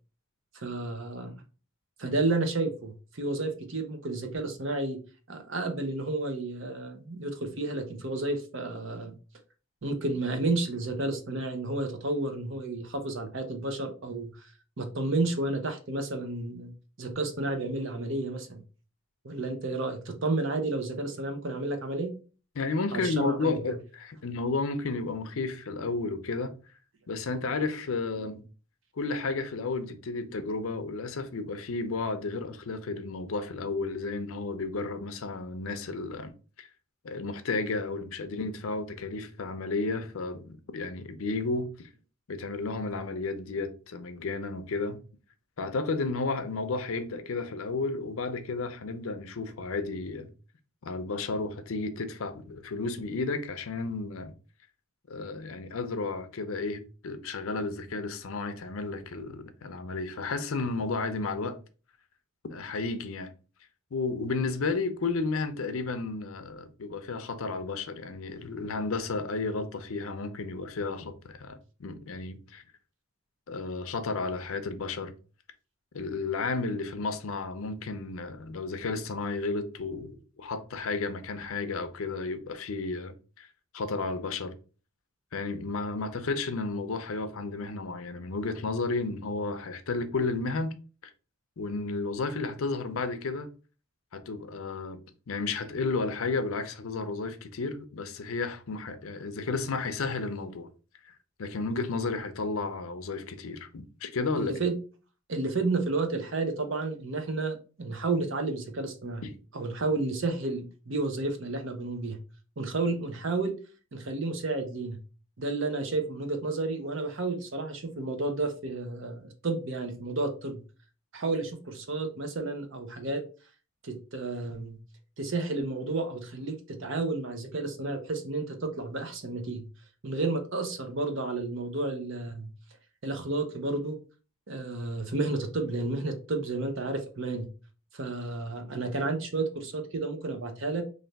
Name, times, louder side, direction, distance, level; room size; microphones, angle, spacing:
voice 1, 0.5-1.3 2.0-5.0 5.3-9.2 9.8-14.3 14.8-16.7 17.0-18.6 19.2-22.2 22.9-23.7 104.4-104.7 105.3-109.2 109.5-112.2 112.6-113.6 113.9-115.0 115.4-120.6 121.1-123.2 123.8-124.8 125.2-129.6 130.0-132.5 133.0-134.0 134.5-137.5 137.9-140.8, right 2 dB, 60° right, 0.7 m, -31 dB
voice 2, 22.6-26.5 27.1-28.4 29.0-36.3 36.6-36.7 37.0-41.9 42.3-45.0 45.6-50.3 50.8-54.3 55.1-61.6 62.4-63.3 63.9-72.6 73.5-75.1 75.9-83.5 83.7-84.5 85.3-90.8 91.0-91.1 91.6-93.5 94.1-95.0 95.3-100.7 101.0-104.5 109.2-109.3, left 3 dB, 75° left, 0.6 m, -32 dB
3.3 x 2.6 x 3.9 m
head